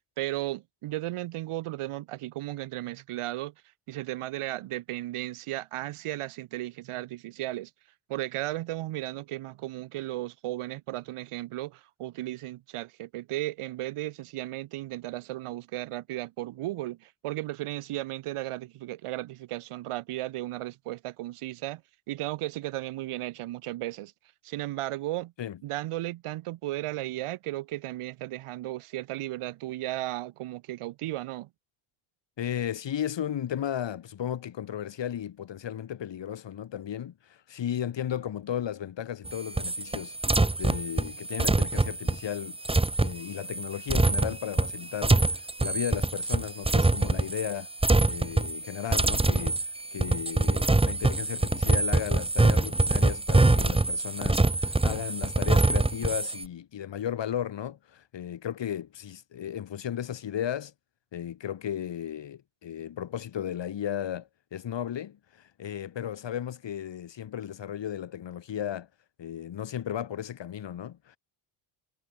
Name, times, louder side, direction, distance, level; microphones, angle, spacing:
voice 1, 0.2-3.5 3.9-7.7 8.1-21.8 22.1-24.1 24.4-25.3 25.6-31.5, right 16 dB, 85° right, 5.0 m, -35 dB
voice 2, 32.4-42.6 43.0-45.2 45.6-47.7 48.1-49.6 49.9-60.7 61.1-68.9 69.2-71.2, left 10 dB, 60° left, 4.4 m, -35 dB
sound 1, 39.3-47.5 47.8-48.6 48.9-56.4, right 2 dB, 10° right, 1.6 m, -24 dB
cardioid pair, 95°, 50 cm